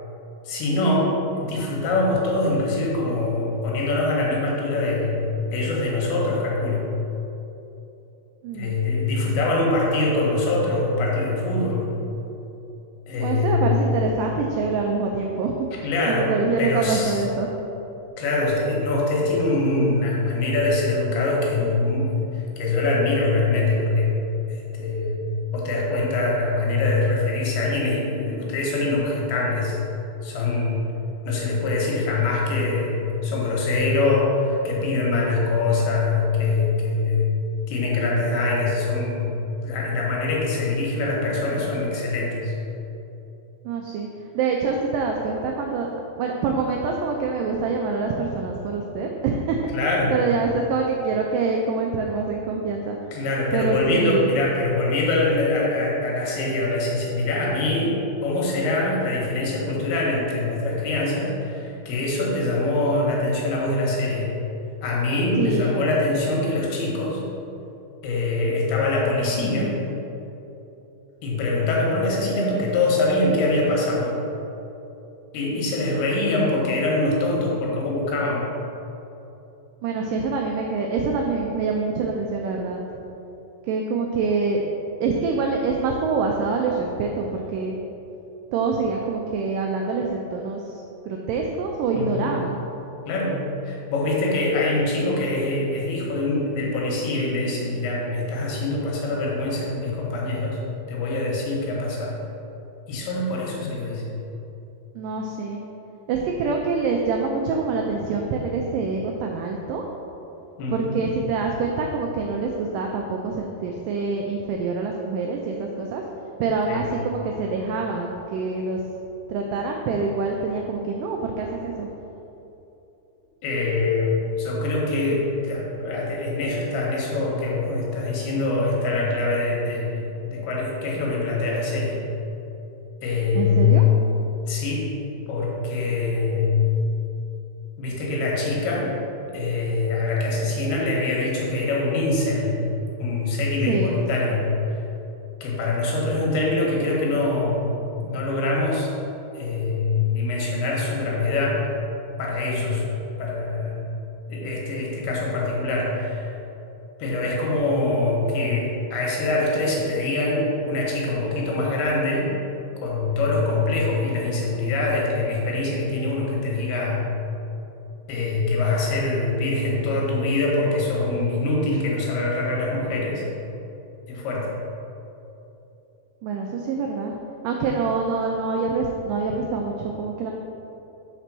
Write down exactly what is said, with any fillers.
Si no, disfrutábamos todos, inclusive como poniéndonos a la misma altura de ellos, de nosotros, calculo. Mm. Eh, disfrutaban un partido con nosotros, un partido de fútbol. Puede ser, me Eh, parece interesante y chévere al mismo tiempo. En el claro, colegio pero nunca pasó s- eso. claro, ustedes, no, ustedes tienen una manera de ser educados que, mm, que yo la admiro realmente, porque este, vos te das cuenta la manera de referirse a alguien, es- ustedes son inobjetables, son, no se les puede decir jamás que son groseros, que piden mal las cosas, que, que tienen grandes aires, son, la, la manera en que se dirigen a las personas son excelentes. No, sí. De hecho, si te das cuenta cuando, bueno, por momentos como que me gusta llamar a las personas por usted, Claro. pero ya a veces como que quiero que como entrar más en confianza. Claro, pero Pero volviendo, sí, mira, pero volviendo a la, a- a- a la serie donde se dice, mirá, a mí, ¿cómo será la diferencia cultural entre nuestras crianzas? Que eso te llamó la atención a vos de la serie. A mí me llamó la sí, atención que los chicos, eh, estaba la policía y preguntando por un asesinato que todos sabían que había pasado. Y, y se les reían porque eran unos tontos por cómo buscaban. bueno, sí, eso también me quedé, eso también me llamó mucho la atención, la verdad. Que como que es que igual es más como basado al respeto, porque todos seguían como que hablándoles en tonos grotescos o Ujú. ignoraban. Claro. Vos viste que hay un chico que es, es hijo de un- del policía y le dice, mira, me estás haciendo pasar vergüenza con mis compañeros, te voy a decir qué ha pasado. Y solo por eso se lo dice. No, sí. Es que creo que les llama mucho como la atención tener ese ego tan alto, porque Ujú. si te das cuenta como que no les gustaba tampoco sentirse inferior a las mujeres y esas cosas, pero aún Sí. así como que se dejaban que los trataran, pero igual tenían como que no, ¿por qué haces eso? Eh, yo creo que te- en eso está, en eso que vos estás diciendo está la clave de, de- de cuál es, qué es lo que plantea la serie. ¿En Eh, serio? sí, porque viste que la chica eh, a la que asesinan le había dicho que era un incel, un célibe Sí. involuntario, que para nosotros es un término que creo que no, no logramos eh, dimensionar su gravedad para ellos, para este, este caso en particular. Pero es como que a esa edad de ustedes se te digan una chica un poquito más grande, con todos los complejos y las inseguridades, la inexperiencia que tiene uno, que te diga eh, que vas a ser virgen toda tu vida porque sos un inútil que no sabe hablar a las mujeres, es fuerte. Bueno, eso sí es verdad. Aunque no, no, no había pres- no había prestado mucho como que la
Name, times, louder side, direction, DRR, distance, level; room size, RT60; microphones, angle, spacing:
voice 1, 0.5-5.3 5.5-6.9 8.5-11.9 13.1-13.6 15.8-16.3 16.6-17.2 18.2-24.2 24.5-25.2 25.5-29.8 30.2-30.8 31.2-37.3 37.7-39.4 39.6-42.5 49.7-50.1 53.1-57.9 58.2-64.3 64.8-67.2 68.0-69.7 71.2-74.2 75.3-78.5 91.9-92.3 93.1-100.6 100.9-102.1 102.9-104.0 110.6-111.0 116.7-116.8 123.4-130.0 130.3-132.0 133.0-134.9 135.3-136.6 137.8-138.9 139.3-142.6 143.0-144.5 145.4-147.8 148.0-148.9 149.3-151.6 152.2-152.8 153.2-153.9 154.3-156.3 157.0-162.3 162.8-167.1 168.1-173.2 174.1-174.5, left 2 dB, 90° left, -3 dB, 3.2 m, -23 dB
voice 2, 8.4-8.8 13.2-15.6 16.1-17.5 43.7-44.1 44.3-45.9 46.2-49.6 50.1-53.0 53.5-54.3 65.4-65.7 79.8-82.8 83.7-84.6 85.0-87.8 88.5-90.7 91.1-92.6 105.0-105.6 106.1-109.8 110.7-116.0 116.4-118.8 119.3-121.9 133.4-133.9 143.6-144.0 176.2-177.1 177.4-180.3, right 4 dB, 85° right, 1 dB, 1.9 m, -25 dB
5.4 x 5.1 x 6.0 m, 2.9 s
omnidirectional pair, 4.4 m